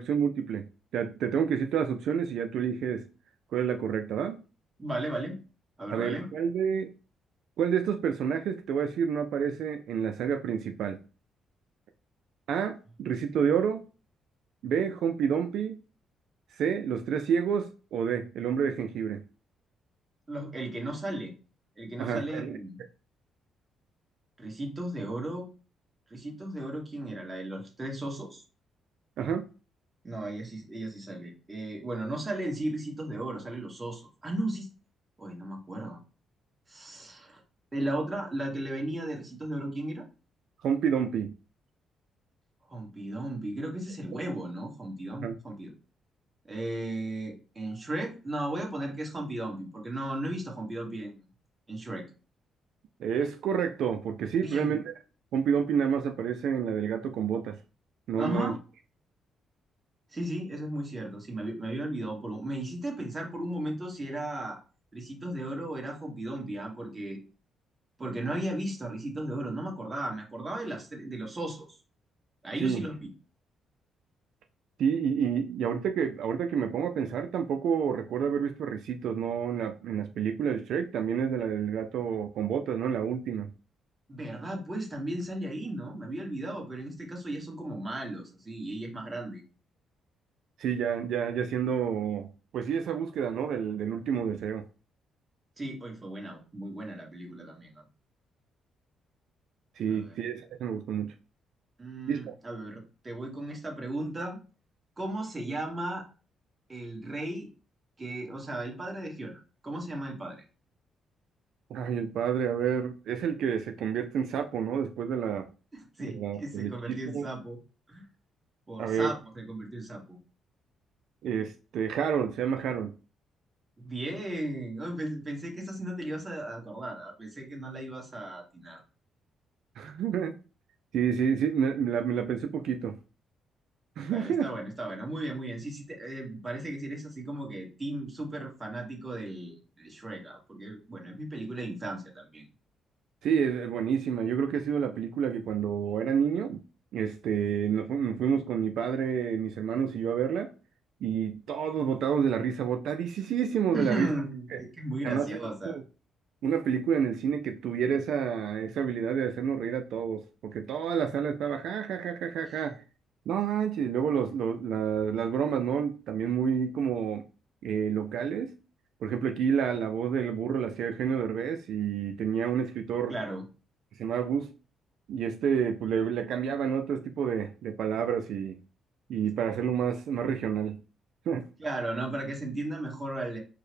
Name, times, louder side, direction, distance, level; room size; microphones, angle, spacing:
voice 1, 0.0-3.1 3.5-4.4 5.9-6.9 7.6-11.0 12.5-13.8 14.6-15.8 16.6-19.2 22.0-22.6 29.2-29.5 40.6-41.3 45.2-45.4 53.0-54.8 55.3-57.6 58.1-58.6 72.6-72.8 74.8-83.5 90.6-92.3 92.5-94.6 99.8-101.1 102.1-102.3 111.7-115.5 116.0-117.3 118.8-119.1 121.2-122.9 129.8-130.3 130.9-133.0 134.0-134.5 143.2-146.6 146.9-150.5 151.0-154.1 154.5-154.6 155.0-155.8 156.4-162.8 163.3-167.3 167.6-168.5 169.0-173.1 174.0-174.5 175.1-178.5 179.1-180.8 181.3-181.5, right 7 dB, 75° right, 0.3 m, -29 dB
voice 2, 4.8-5.4 5.8-6.3 20.3-21.3 21.8-22.8 24.4-25.5 26.1-28.4 30.0-34.7 35.2-36.0 36.7-37.4 37.7-40.0 42.7-45.7 46.4-51.3 51.7-52.0 54.4-54.8 58.2-58.5 60.1-64.6 64.9-67.2 68.0-71.8 72.4-73.1 84.1-89.4 95.6-97.8 99.8-100.2 101.8-104.4 105.0-106.0 106.7-107.5 108.0-110.4 115.7-117.6 117.9-118.1 118.7-120.2 123.8-128.8 134.1-142.5 153.7-155.8 173.1-173.4 181.6-183.4, right 1 dB, 20° right, 1.3 m, -36 dB
4.5 x 2.1 x 3.3 m
cardioid pair, 90°, 0 cm